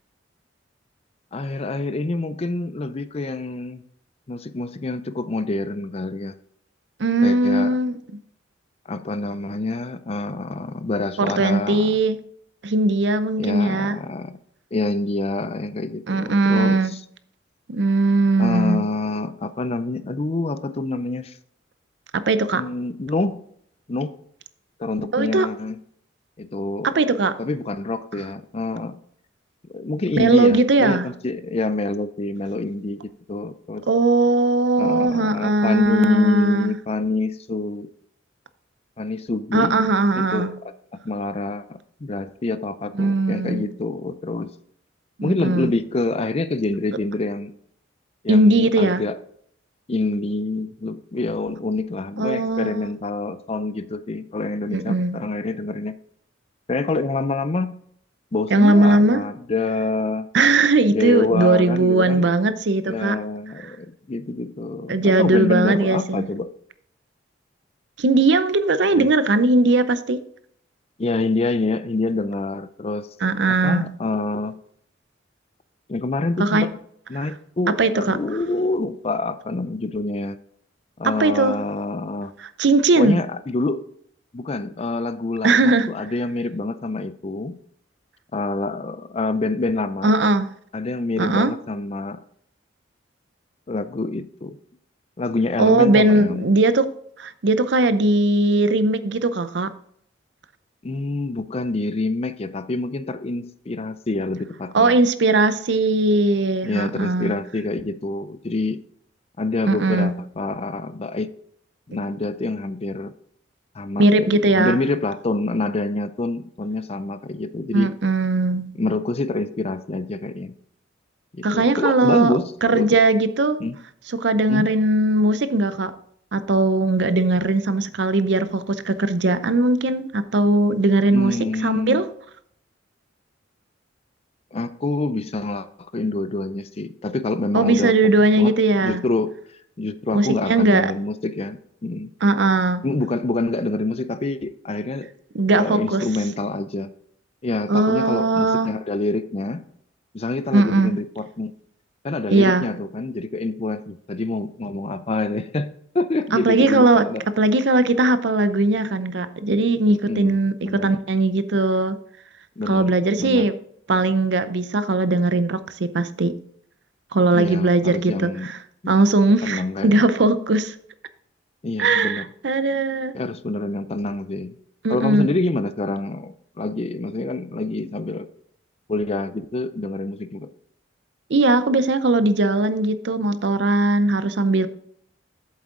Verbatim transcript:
Akhir-akhir ini mungkin lebih ke yang musik-musik yang cukup modern kali ya. Kayak Hmm, apa namanya eh, bara four suara twenty Hindia mungkin ya. ya, ya India yang kayak gitu. Terus Mm-mm. Hmm, eh apa namanya? Aduh, apa tuh namanya? apa itu Kak? Hmm, no, no, Oh teruntuknya itu itu. apa itu Kak? Tapi bukan rock tuh ya. Eh, mungkin indie Melo ya. gitu ya? Ya masih ya melo sih, melo indie gitu. Terus Oh, eh Fanny heeh. Fanny Su Fanny Sugi Heeh, heeh, itu heeh. Asmara Brasi atau apa tuh yang kayak Hmm, gitu. Terus mungkin le- mm-mm. lebih ke akhirnya ke genre-genre yang yang Indie gitu ya? agak indie lebih ya, un- unik lah, pokoknya Oh, eksperimental sound gitu sih kalau yang Indonesia aku mm-mm. sekarang akhirnya dengerinnya. Kayaknya kalau yang lama-lama Yang bosen lah lama-lama Armada, itu Dewa dua kan gitu ribuan-an kan, banget sih itu ya Kak. gitu-gitu. Nggak tahu Jadul band-band banget baru gak apa sih? coba. Hindia mungkin kakaknya denger kan? Hindia pasti. Ya India ya India dengar terus apa Ah, eh, yang kemarin tuh sempat kakak naik tuh, apa itu Kak? aduh lupa apa nama judulnya ya. Apa itu? eh Pokoknya Cincin. dulu bukan eh, lagu lama tuh ada yang mirip banget sama itu. Eh, la- eh, band-band lama Heeh, ada yang mirip heeh. banget sama lagu itu. Lagunya Oh, Elemen tau band nggak Elemen? dia tuh dia tuh kayak di remake gitu kakak. Hmm, bukan di remake ya, tapi mungkin terinspirasi ya lebih tepatnya. Oh, inspirasi. Ya, Heeh. terinspirasi kayak gitu. Jadi ada Mm-mm. beberapa bait nada tuh yang hampir sama Mirip kayak gitu gitu. ya. Hampir mirip lah tone nadanya tuh tonnya sama kayak gitu. Jadi Mm-mm. menurutku sih terinspirasi aja kayaknya. Gitu. Kakaknya Cuma kalau bagus, kerja bagus. gitu Hmm, suka hmm. dengerin musik nggak kak? Atau nggak dengerin sama sekali biar fokus ke kerjaan mungkin? Atau dengerin musik sambil? Hmm, aku bisa ngelakuin dua-duanya sih. Tapi kalau memang Oh bisa udah fokus dua-duanya banget, gitu ya. justru justru aku nggak Musiknya akan nggak, dengerin musik ya. Hmm. uh-uh, Bukan bukan nggak dengerin musik, tapi akhirnya nggak eh, fokus. instrumental aja. Ya takutnya kalau musik yang Oh, ada liriknya, misalnya kita lagi bikin mm-mm. report nih, kan ada liriknya Iya. tuh kan, jadi ke influence tadi mau ngomong apa ini, jadi Apalagi jadi kalau lupa dah. apalagi kalau kita hafal lagunya kan Kak. Jadi ngikutin Hmm, ikutan benar, nyanyi gitu. Kalau benar, belajar sih benar. paling nggak bisa kalau dengerin rock sih pasti. Kalau lagi Ya belajar harus gitu yang langsung tenang kan. nggak fokus. Iya benar. Ya, Ada. harus beneran yang tenang sih. Kalau kamu sendiri Mm-mm. gimana sekarang? Lagi, maksudnya kan lagi sambil kuliah gitu dengerin musik juga. Iya, aku biasanya kalau di jalan gitu motoran harus sambil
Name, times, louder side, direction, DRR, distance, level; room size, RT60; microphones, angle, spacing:
voice 1, 1.3-3.8 4.3-6.3 7.2-7.8 8.9-12.0 13.4-14.4 14.7-17.0 18.4-21.3 22.5-23.4 23.9-24.1 24.8-25.8 26.4-27.0 27.4-29.0 29.7-33.9 34.8-37.9 39.0-39.8 40.1-40.5 41.0-44.5 45.2-47.5 48.2-49.2 49.9-56.0 56.7-57.8 58.3-60.3 60.9-62.3 62.8-66.5 68.9-69.1 71.0-73.1 73.5-74.6 75.9-76.7 77.1-80.4 81.0-82.3 83.0-83.8 84.3-87.6 88.3-90.1 90.7-92.2 93.7-94.6 95.2-96.5 100.8-105.0 106.6-108.8 109.4-111.3 111.9-113.1 113.7-117.9 118.8-120.5 121.3-123.0 123.6-123.8 124.5-124.7 131.1-132.0 134.5-135.7 135.9-138.0 138.4-138.6 138.8-139.3 139.8-142.1 142.8-145.1 145.5-146.9 147.4-149.6 150.1-151.5 152.0-157.2 159.9-160.9 162.6-163.5 167.3-168.6 168.8-168.9 169.4-170.1 171.6-172.3 173.1-174.6 174.9-178.3 178.9-180.5, left 2 dB, 35° left, 13 dB, 0.5 m, -26 dB
voice 2, 7.0-7.9 11.2-12.2 12.6-14.0 16.1-17.0 17.7-18.8 22.1-22.6 25.1-25.5 26.8-27.4 30.2-31.1 33.9-36.8 39.5-40.5 42.9-43.7 45.2-45.7 48.3-49.0 52.2-52.9 54.7-55.2 58.5-59.2 60.3-63.2 64.9-66.3 68.0-70.2 73.2-73.8 76.4-76.7 77.2-77.3 77.8-78.2 81.0-81.6 82.6-83.2 85.4-85.9 90.0-90.5 91.2-91.5 95.6-96.9 97.2-99.7 104.7-107.4 109.7-110.1 114.0-114.8 117.7-118.7 121.4-122.3 122.6-123.6 124.2-125.9 126.3-131.4 131.6-132.1 137.5-139.0 140.1-140.9 142.2-142.8 145.3-146.0 147.7-148.7 150.5-151.0 152.3-152.7 156.3-157.0 157.4-162.0 162.7-163.5 163.9-166.3 167.1-168.6 168.9-170.7 171.8-173.1 174.8-175.3 181.3-184.7, right 2 dB, 65° right, 13 dB, 0.6 m, -19 dB
8.3 x 7.4 x 3.7 m, 0.65 s
head